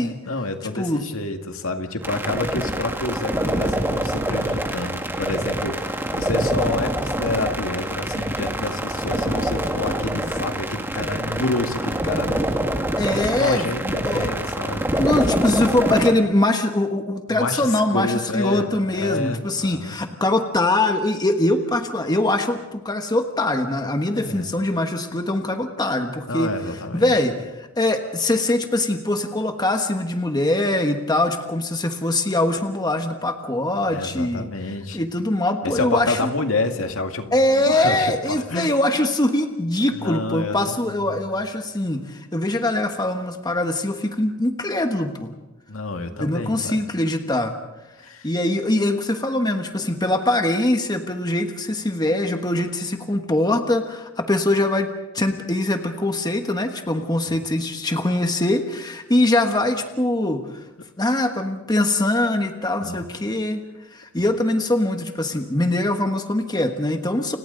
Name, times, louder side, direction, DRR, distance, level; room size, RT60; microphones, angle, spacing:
voice 1, 0.2-12.5 13.3-14.9 17.3-20.0 24.1-24.5 26.3-27.1 33.8-35.0 35.6-38.7 40.0-41.3 45.7-46.8 48.0-48.3 57.3-57.4 62.8-63.0 64.2-64.3, left 2 dB, 90° left, 5 dB, 2.0 m, -28 dB
voice 2, 0.7-1.1 13.0-14.3 14.9-26.5 26.9-34.5 34.9-36.3 37.3-45.3 46.2-47.5 48.2-60.5 61.0-63.6 63.9-67.4, left 1 dB, 20° left, 5 dB, 1.3 m, -22 dB
sound 1, 2.0-16.1, right 1 dB, 10° right, 1.9 m, -25 dB
30.0 x 27.5 x 3.9 m, 1.1 s
head